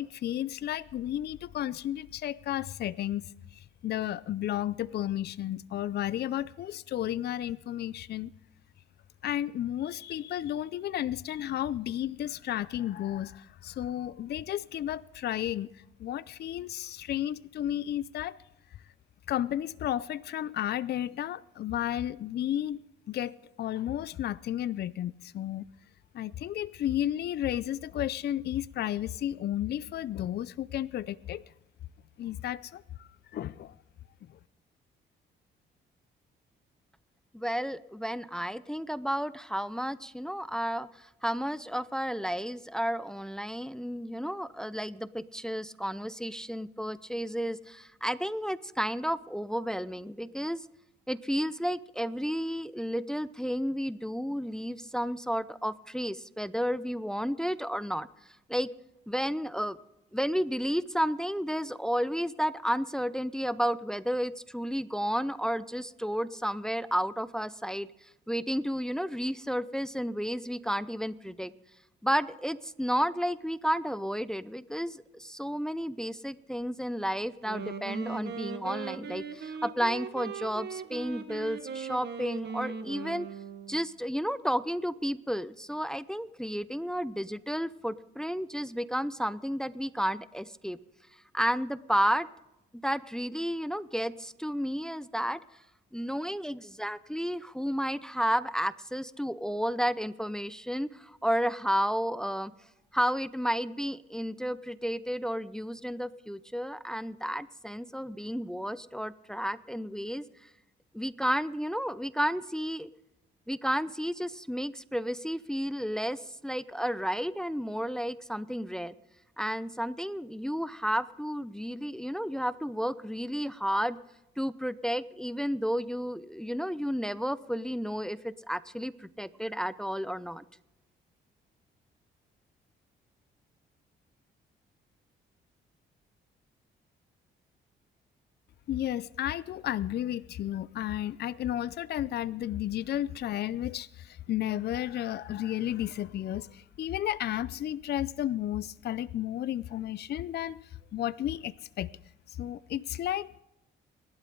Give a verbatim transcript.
It feels like we need to constantly check our settings, the block the permissions, or worry about who's storing our information. And most people don't even understand how deep this tracking goes, so they just give up trying. What feels strange to me is that companies profit from our data while we get almost nothing in return. So I think it really raises the question, is privacy only for those who can protect it? Is that so? Well, when I think about how much, you know, our how much of our lives are online, you know, uh, like the pictures, conversation, purchases, I think it's kind of overwhelming because it feels like every little thing we do leaves some sort of trace, whether we want it or not. Like when uh, when we delete something, there's always that uncertainty about whether it's truly gone or just stored somewhere out of our sight, waiting to, you know, resurface in ways we can't even predict. But it's not like we can't avoid it, because so many basic things in life now depend on being online, like applying for jobs, paying bills, shopping, or even just, you know, talking to people. So I think creating a digital footprint just becomes something that we can't escape. And the part that really, you know, gets to me is that knowing exactly who might have access to all that information, or how uh, how it might be interpreted or used in the future, and that sense of being watched or tracked in ways we can't, you know, we can't see we can't see just makes privacy feel less like a right and more like something rare, and something you have to really, you know, you have to work really hard to protect, even though you you know you never fully know if it's actually protected at all or not. Yes, I do agree with you, and I can also tell that the digital trail, which never uh, really disappears, even the apps we trust the most collect more information than what we expect. So it's like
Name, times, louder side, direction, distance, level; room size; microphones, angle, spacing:
voice 1, 0.0-3.2 3.5-8.3 9.2-18.4 19.3-25.6 26.1-31.4 32.2-33.7 34.3-34.4 138.7-151.9 152.3-153.4, left 12 dB, 55° left, 0.5 m, -33 dB
voice 2, 37.3-50.6 51.1-58.1 58.5-58.7 59.1-59.8 60.1-67.9 68.3-71.5 72.0-83.3 83.7-90.8 91.3-92.3 92.8-95.4 95.9-102.5 102.9-110.2 110.9-112.9 113.5-118.9 119.4-124.0 124.4-130.4, equal, 5° left, 0.6 m, -32 dB
Wind instrument woodwind instrument, 77.3-83.9, right 5 dB, 60° right, 1.6 m, -39 dB
29.5 x 12.0 x 3.8 m
cardioid pair, 90°, 20 cm